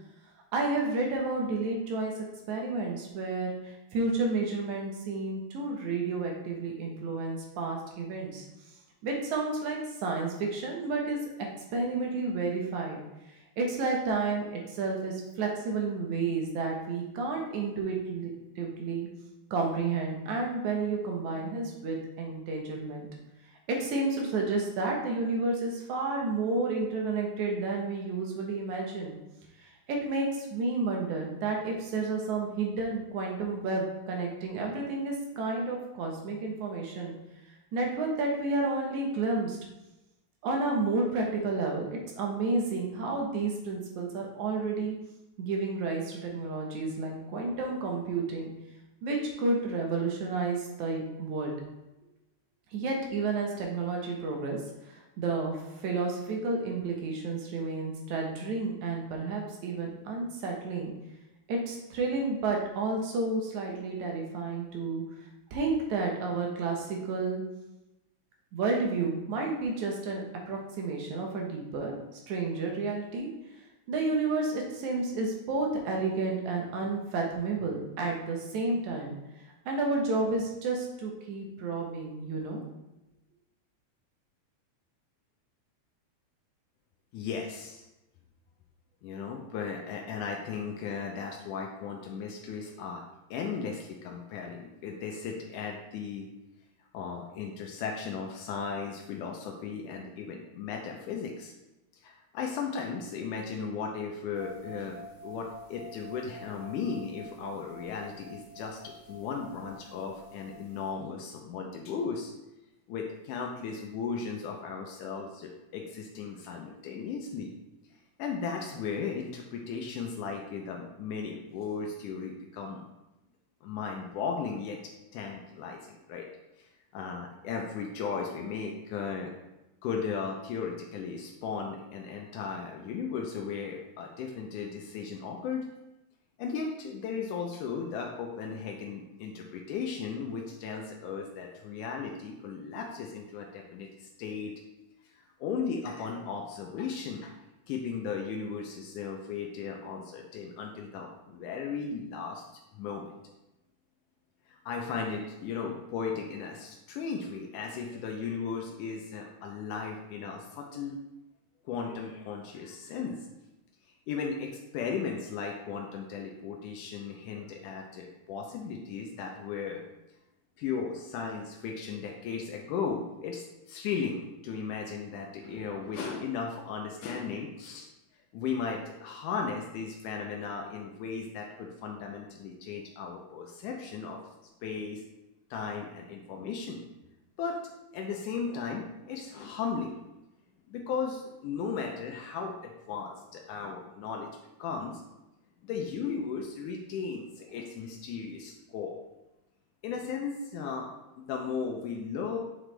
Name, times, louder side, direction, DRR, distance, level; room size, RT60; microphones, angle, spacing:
voice 1, 0.5-8.4 9.0-11.2 11.7-13.0 13.6-19.1 19.5-23.1 23.7-29.2 29.6-37.2 37.7-39.6 40.4-45.0 45.4-48.5 49.0-51.5 52.7-54.6 54.8-60.9 61.5-65.0 65.5-67.4 68.5-71.9 72.3-73.3 73.9-79.2 79.7-82.6, right 3 dB, 70° right, 0 dB, 2.4 m, -31 dB
voice 2, 87.1-87.8 89.0-93.0 93.3-96.3 96.9-101.5 102.0-112.3 112.9-117.5 118.2-122.9 123.6-124.8 125.1-126.3 126.6-129.3 129.8-135.6 136.4-144.5 145.0-147.3 147.7-152.4 152.7-153.2 154.5-161.0 161.6-163.2 164.1-169.8 170.6-177.9 178.3-184.2 184.6-185.0 185.5-186.8 187.4-190.0 190.7-194.3 194.6-195.0 195.6-199.0 199.8-200.9 201.2-202.4, left 5 dB, 85° left, 1 dB, 2.2 m, -36 dB
sound 1, 104.3-110.9, equal, 65° left, 1.8 m, -49 dB
7.7 x 4.8 x 3.3 m, 0.97 s
omnidirectional pair, 3.6 m